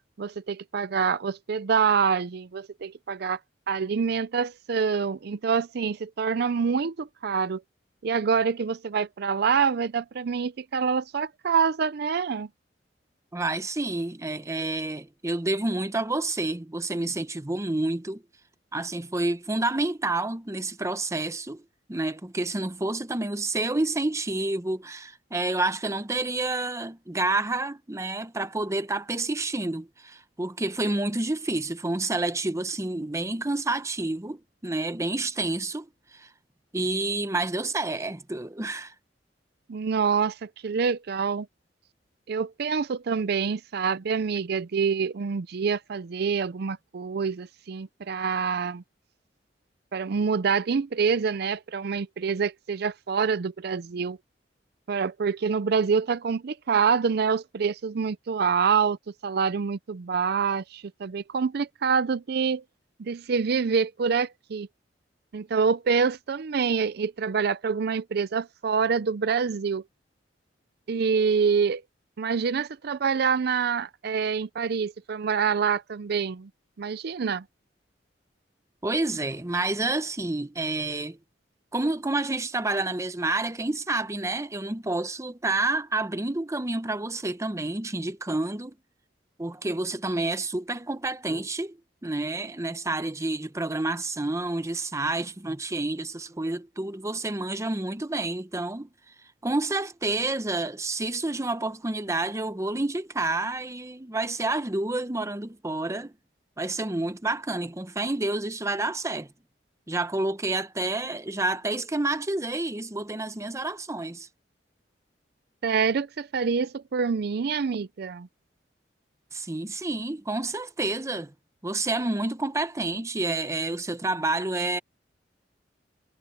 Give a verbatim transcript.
você tem que pagar hospedagem, você tem que pagar alimentação. Então, assim, se torna muito caro. E agora que você vai para lá, vai dar para mim ficar lá na sua casa, né? Vai sim, é, é, eu devo muito a você. Você me incentivou muito, assim, foi fundamental nesse processo, né? Porque se não fosse também o seu incentivo, é, eu acho que eu não teria garra, né, para poder estar persistindo, porque foi muito difícil. Foi um seletivo assim bem cansativo, né? Bem extenso, e mas deu certo. Nossa, que legal. Eu penso também, sabe, amiga, de um dia fazer alguma coisa assim para para mudar de empresa, né, para uma empresa que seja fora do Brasil, pra- porque no Brasil tá complicado, né, os preços muito altos, salário muito baixo, tá bem complicado de, de se viver por aqui. Então eu penso também em em trabalhar para alguma empresa fora do Brasil. E imagina se trabalhar na, é, em Paris, se for morar lá também. Imagina. Pois é, mas assim, é, como, como a gente trabalha na mesma área, quem sabe, né? Eu não posso estar abrindo um caminho para você também, te indicando, porque você também é super competente, né? Nessa área de, de programação, de site, front-end, essas coisas, tudo você manja muito bem. Então, com certeza, se surgir uma oportunidade, eu vou lhe indicar e vai ser as duas morando fora. Vai ser muito bacana. E com fé em Deus, isso vai dar certo. Já coloquei até, já até esquematizei isso, botei nas minhas orações. Sério que você faria isso por mim, amiga? Sim, sim, com certeza. Você é muito competente, é, é- o seu trabalho é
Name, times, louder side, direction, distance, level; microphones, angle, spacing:
voice 1, 0.2-3.4 3.7-7.6 8.0-12.5 39.7-41.5 42.3-48.8 49.9-54.2 54.9-59.0 59.2-62.6 63.0-64.7 65.3-69.8 70.9-71.8 72.2-76.5 76.8-77.4 115.6-118.3, right 6 dB, 60° right, 0.5 m, -26 dB
voice 2, 13.3-18.2 18.7-21.6 21.9-36.3 36.7-38.9 78.8-81.2 81.7-88.7 89.4-91.8 92.0-98.9 99.4-106.1 106.6-109.3 109.9-114.3 119.3-121.3 121.6-124.8, right 2 dB, 15° right, 0.8 m, -29 dB
head